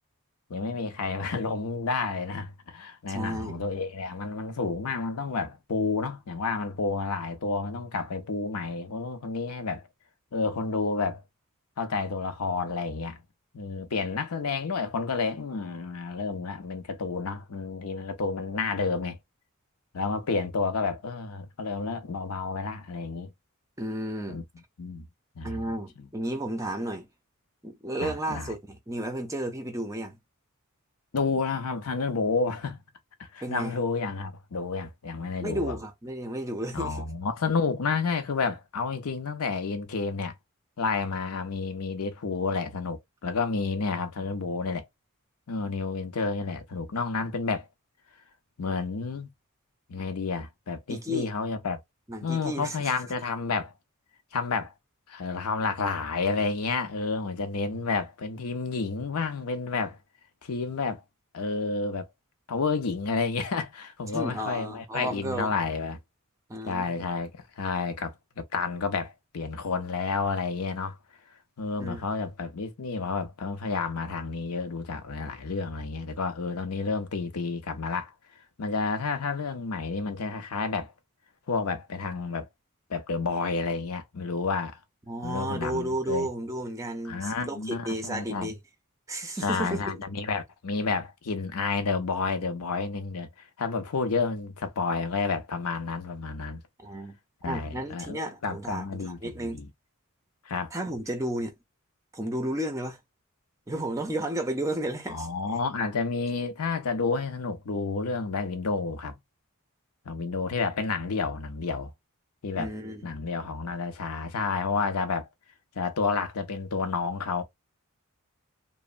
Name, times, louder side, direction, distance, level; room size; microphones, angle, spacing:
voice 1, 0.5-9.9 10.3-11.2 11.8-13.2 13.5-19.2 19.9-23.3 24.3-24.4 24.8-25.1 25.4-25.6 26.0-26.1 28.0-28.5 31.1-32.8 33.2-35.8 36.7-40.3 40.8-44.9 45.5-47.7 48.6-49.3 49.9-51.8 52.2-53.7 54.3-54.7 55.1-60.0 60.4-61.0 61.3-62.1 62.5-66.0 66.7-67.3 67.6-71.0 71.6-78.1 78.6-80.9 81.5-82.5 82.9-84.8 85.2-86.3 87.1-88.5 89.4-93.3 93.6-96.6 97.4-99.7 100.5-100.7 105.1-109.2 110.1-111.9 112.4-112.7 113.0-115.3 115.8-117.4, left 4 dB, 80° left, 0.6 m, -30 dB
voice 2, 3.1-3.6 23.8-24.4 25.4-27.1 27.6-30.2 33.4-33.7 35.4-37.0 50.9-51.3 52.1-52.9 64.1-65.6 66.5-67.0 71.8-72.0 85.1-88.6 89.1-89.8 96.8-97.2 97.4-99.6 100.7-101.5 102.1-103.0 103.7-105.3 112.5-113.1, right 1 dB, 15° right, 0.5 m, -33 dB
3.0 x 2.0 x 2.4 m
head